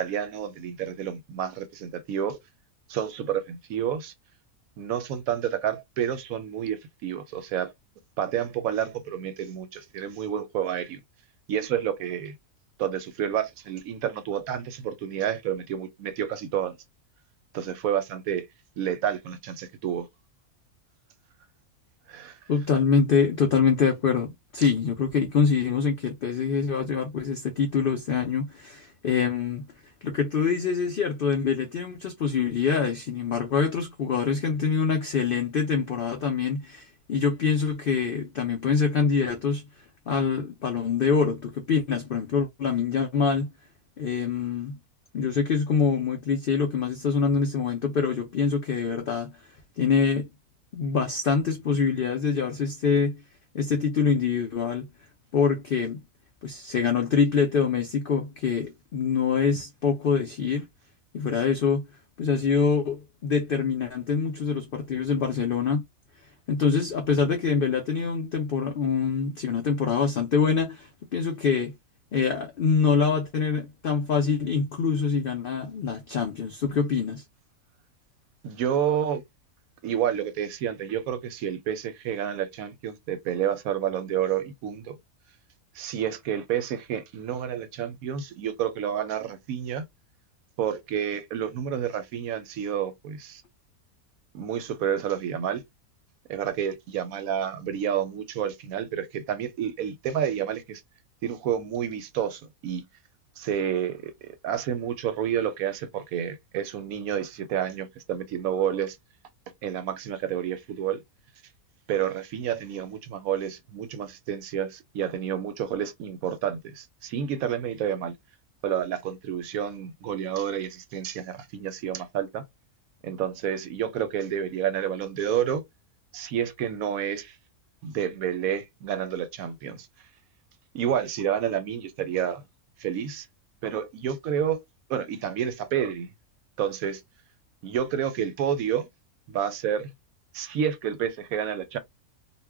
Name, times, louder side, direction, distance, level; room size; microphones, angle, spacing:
voice 1, 0.0-2.4 2.9-4.1 4.8-7.7 8.2-11.0 11.5-12.3 12.8-16.8 17.5-18.5 18.8-20.1 22.1-22.4 78.4-79.2 79.8-85.0 85.7-89.8 90.6-93.4 94.3-95.6 96.3-100.8 101.2-102.8 103.4-104.1 104.4-109.0 109.6-111.0 111.9-118.2 118.6-122.4 123.0-125.6 126.1-127.4 127.8-129.9 130.7-132.4 132.8-133.3 133.6-134.6 134.9-136.1 136.6-137.0 137.6-138.9 139.3-139.9 140.3-141.8, right 9 dB, 75° right, 1.0 m, -29 dB
voice 2, 22.5-29.7 30.0-39.6 40.1-43.5 44.0-44.8 45.1-49.3 49.8-50.3 50.7-53.2 53.5-54.9 55.3-56.0 56.4-60.7 61.1-61.9 62.2-65.8 66.5-71.7 72.1-77.2, left 5 dB, 75° left, 0.5 m, -25 dB
2.4 x 2.2 x 3.4 m
omnidirectional pair, 1.6 m